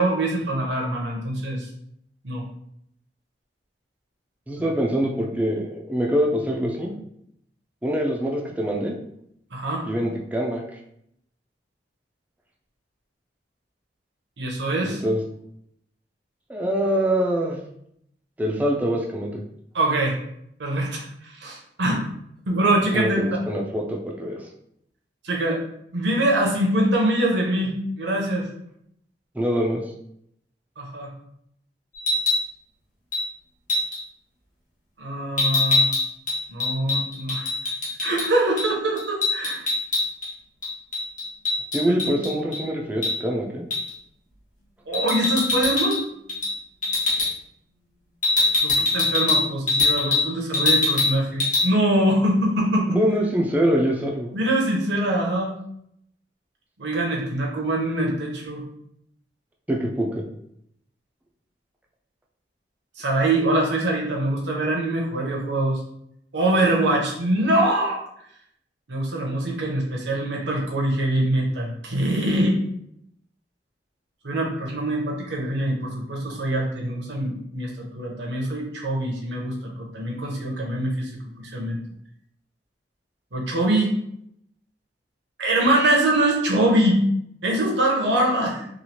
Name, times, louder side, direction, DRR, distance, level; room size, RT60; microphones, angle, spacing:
voice 1, 0.0-1.7 2.2-2.4 4.6-4.7 9.5-9.8 14.4-15.0 19.7-20.2 20.6-22.0 22.5-23.2 25.2-25.6 25.9-28.5 30.8-31.1 35.0-35.9 36.5-37.5 38.0-39.6 41.8-42.1 44.9-46.0 48.6-53.0 54.3-55.5 56.8-58.6 63.0-65.8 66.3-68.0 68.9-72.6 74.2-81.1 81.4-81.8 83.3-83.9 85.4-87.0 87.4-88.7, right 1 dB, 75° right, -1 dB, 0.7 m, -23 dB
voice 2, 4.5-6.9 7.8-8.9 9.9-10.6 15.0-15.2 16.5-17.6 18.4-19.4 22.9-24.4 29.3-29.8 41.7-43.6 52.9-54.4 59.7-60.2, equal, 10° right, -1 dB, 0.4 m, -24 dB
sound 1, 32.0-32.4 33.1-33.3 33.7-34.0 35.4-38.3 38.6-38.7 39.0-40.3 40.6-42.6 43.0-43.2 43.7-43.9 44.9-46.0 46.3-46.5 46.8-47.3 48.2-50.3 50.5-51.1 51.4-51.6, left 3 dB, 45° left, 0.9 m, -22 dB
3.0 x 2.4 x 2.8 m, 0.73 s
head